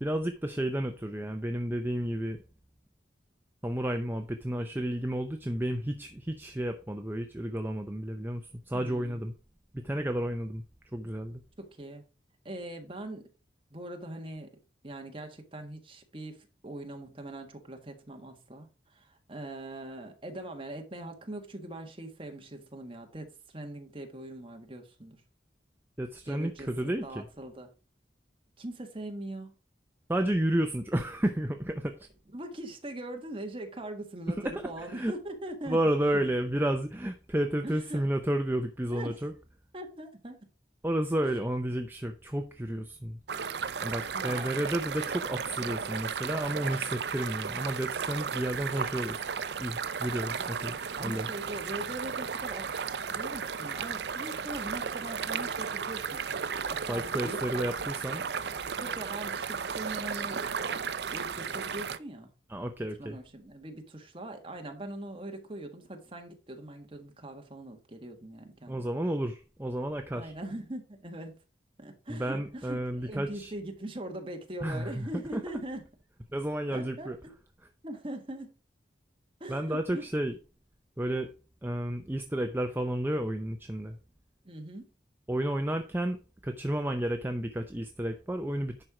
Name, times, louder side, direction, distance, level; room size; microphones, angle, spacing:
voice 1, 0.0-2.4 3.6-9.3 9.7-10.6 10.9-11.4 26.0-27.3 30.1-32.1 34.8-35.2 35.7-39.3 40.8-43.2 43.8-49.2 49.6-51.3 56.9-58.2 62.5-63.2 68.7-70.3 72.1-73.5 74.6-75.4 76.3-77.2 79.5-80.3 81.0-81.3 81.6-84.0 85.3-88.8, right 1 dB, 10° right, 0.6 m, -31 dB
voice 2, 8.7-9.2 11.6-12.0 12.4-13.3 13.7-14.5 14.8-25.2 26.3-27.7 28.6-29.5 32.3-35.8 36.1-36.3 37.6-38.0 38.9-39.2 39.7-40.4 41.2-41.4 44.1-44.6 50.9-52.8 53.1-56.2 56.7-57.9 58.8-60.8 61.1-62.3 63.0-68.9 70.1-71.3 71.8-75.8 76.7-77.1 77.8-78.5 79.4-80.0 84.4-84.9, right 1 dB, 30° right, 1.6 m, -41 dB
sound 1, 43.3-62.0, right 6 dB, 65° right, 0.5 m, -34 dB
10.5 x 4.5 x 4.8 m
head